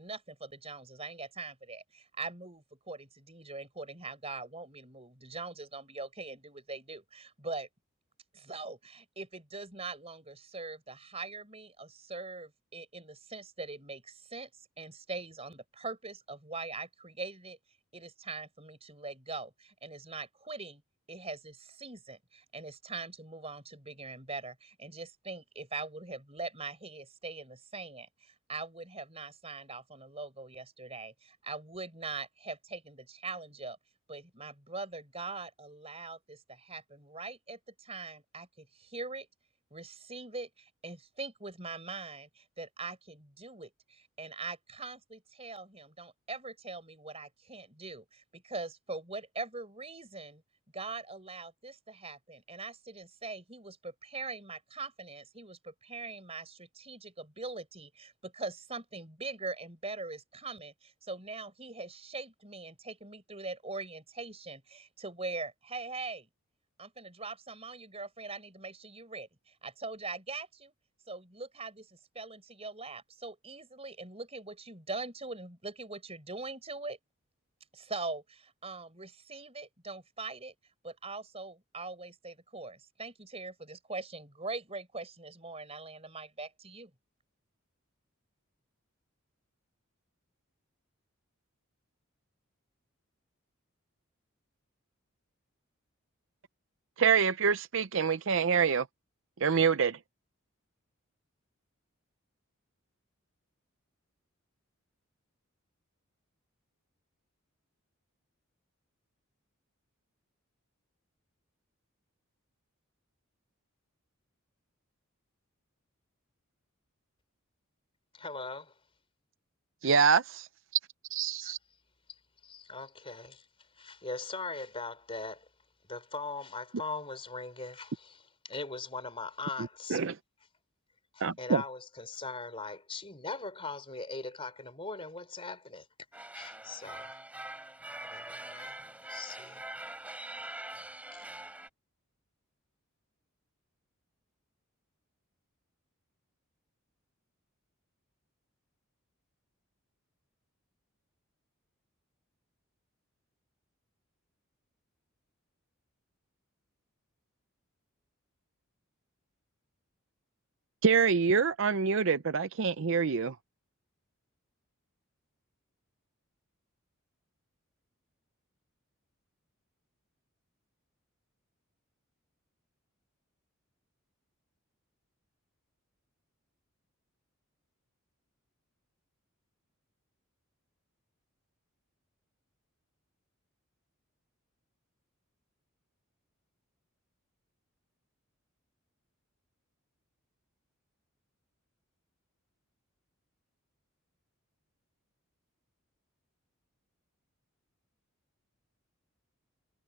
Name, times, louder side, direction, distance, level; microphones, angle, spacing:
voice 1, 0.0-7.7 8.3-14.5 14.8-17.6 17.9-20.8 21.1-33.8 34.1-39.3 39.7-50.4 50.7-66.3 66.8-70.7 71.1-77.0 77.7-80.5 80.8-86.9, right 3 dB, 30° right, 5.7 m, -42 dB
voice 2, 97.0-98.9 99.4-100.0 119.8-120.5 121.1-121.6 129.9-130.2 131.2-131.6 160.8-163.4, right 6 dB, 60° right, 0.6 m, -26 dB
voice 3, 118.1-118.7 121.4-121.5 122.4-123.4 123.8-125.5 125.9-130.0 131.1-135.8 136.3-137.2 138.1-138.8 139.1-139.6 141.1-141.2, left 3 dB, 25° left, 4.5 m, -40 dB
sound 1, 136.1-141.7, right 1 dB, 5° right, 4.8 m, -43 dB
head